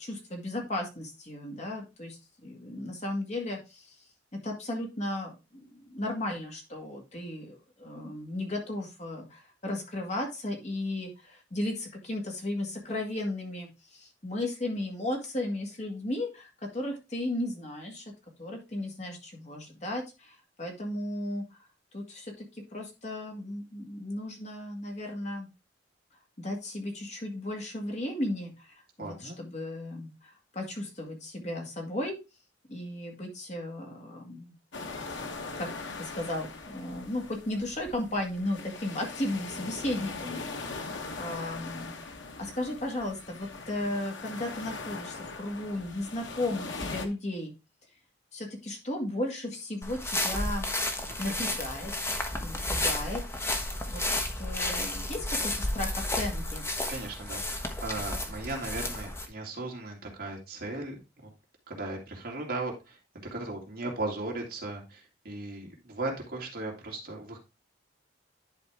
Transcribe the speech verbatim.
чувство безопасности, да. То есть, э, на самом деле это абсолютно нормально, что ты, э, не готов, э, раскрываться и делиться какими-то своими сокровенными мыслями, эмоциями с людьми, которых ты не знаешь, от которых ты не знаешь, чего ожидать. Поэтому тут все-таки просто м, нужно, наверное, дать себе чуть-чуть больше времени, вот, Ладно. чтобы почувствовать себя собой и быть, э, как ты сказал, э, ну, хоть не душой компании, но таким активным собеседником. Ам, а скажи, пожалуйста, вот, э, когда ты находишься в кругу незнакомых тебе людей, все-таки что больше всего тебя напрягает, напрягает? Вот, э, есть какой-то страх оценки? Конечно, да. А, моя, наверное, неосознанная такая цель, вот, когда я прихожу, да, вот, это как-то вот не опозориться. И бывает такое, что я просто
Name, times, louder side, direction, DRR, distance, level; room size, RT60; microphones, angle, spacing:
voice 1, 0.0-4.0 4.4-18.1 18.4-21.6 21.9-25.5 26.4-32.2 32.7-34.5 35.6-35.7 36.0-47.5 48.3-50.7 51.2-51.9 52.4-53.2 53.9-54.0 54.4-56.6, left 1 dB, 40° left, 1 dB, 2.0 m, -35 dB
voice 2, 29.0-29.4 51.1-51.3 56.9-61.3 61.7-63.0 63.3-67.4, right 2 dB, 55° right, 0 dB, 2.4 m, -37 dB
sound 1, 34.7-47.1, left 3 dB, 80° left, 1.1 m, -40 dB
sound 2, 49.8-59.3, left 1 dB, 15° left, 1.0 m, -32 dB
10.5 x 4.3 x 3.5 m, 0.26 s
head